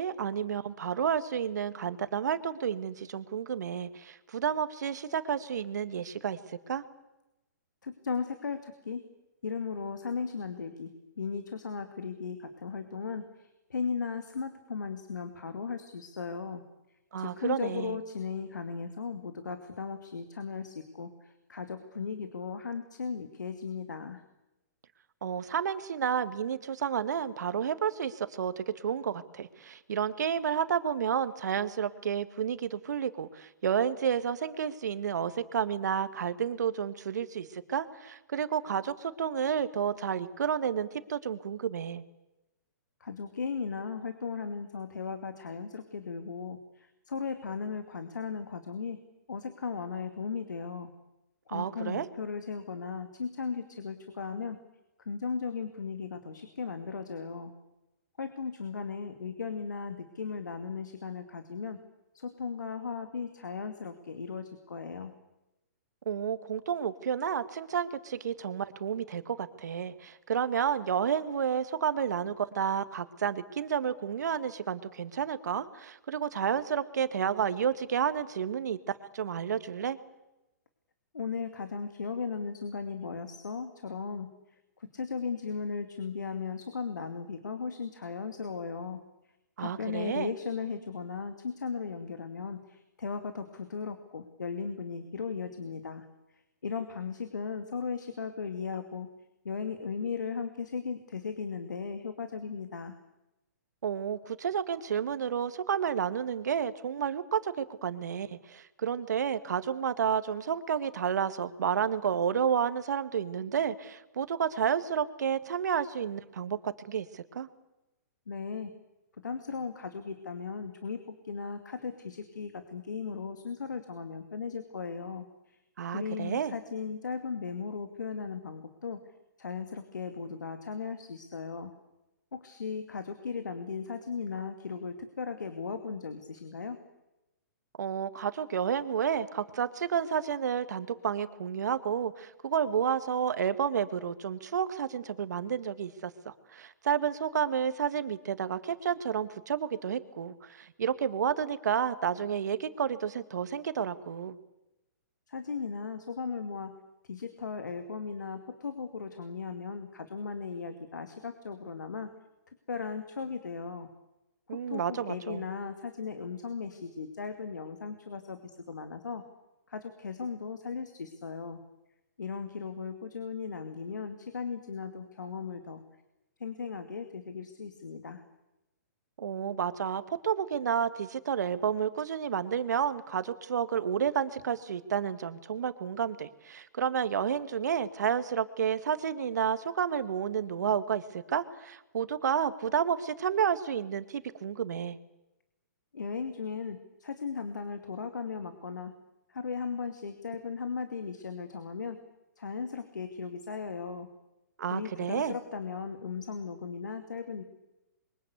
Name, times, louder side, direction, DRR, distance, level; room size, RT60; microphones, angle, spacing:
voice 1, 0.0-6.8 17.1-18.0 25.2-42.0 51.5-52.1 66.1-78.8 79.1-80.0 89.6-90.3 103.8-117.5 125.8-126.5 137.8-154.4 164.5-165.4 179.2-195.0 204.6-205.4, right 8 dB, 70° right, 12 dB, 1.8 m, -31 dB
voice 2, 7.8-9.0 9.4-16.6 17.2-24.2 43.0-49.0 49.3-50.9 51.5-54.6 55.1-57.5 58.2-61.8 62.1-65.1 81.1-84.3 84.8-89.0 89.6-96.0 96.6-99.1 99.4-103.0 118.3-118.7 119.2-121.0 121.2-125.3 125.8-129.0 129.4-131.7 132.3-136.8 155.3-156.8 157.1-162.1 162.7-163.9 164.7-168.4 168.7-169.2 169.7-171.6 172.2-175.8 176.4-178.2 195.9-198.9 199.3-202.0 202.4-204.1 204.7-207.4, left 5 dB, 90° left, 8 dB, 2.4 m, -37 dB
27.5 x 23.5 x 8.3 m, 0.96 s
hypercardioid pair, 140°, 10 cm